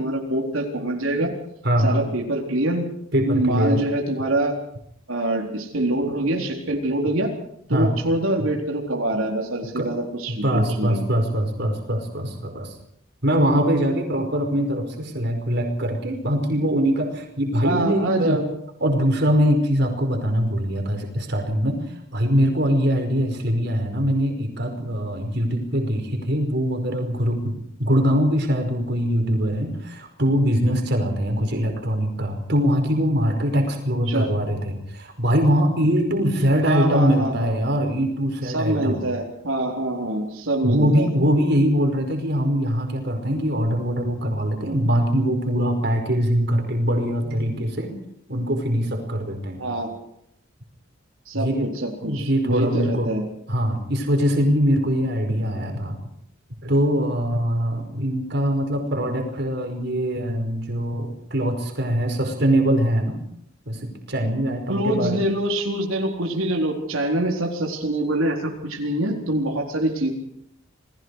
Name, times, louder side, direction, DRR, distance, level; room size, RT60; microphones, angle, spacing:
voice 1, 0.0-1.3 1.8-2.8 3.3-4.5 5.1-7.3 7.7-11.1 17.6-18.5 34.1-34.3 36.7-37.5 38.4-41.1 49.6-49.9 51.3-53.2 64.7-70.1, right 1 dB, 90° right, 0 dB, 4.1 m, -25 dB
voice 2, 1.6-2.1 3.1-3.8 7.7-7.9 9.8-9.9 10.3-12.7 13.2-18.4 18.8-21.8 22.1-39.0 40.6-47.9 48.3-49.7 51.3-51.7 52.0-53.1 53.5-56.0 56.6-63.2 63.7-65.2, equal, 55° right, 4 dB, 5.2 m, -22 dB
29.0 x 21.0 x 4.9 m, 0.75 s
head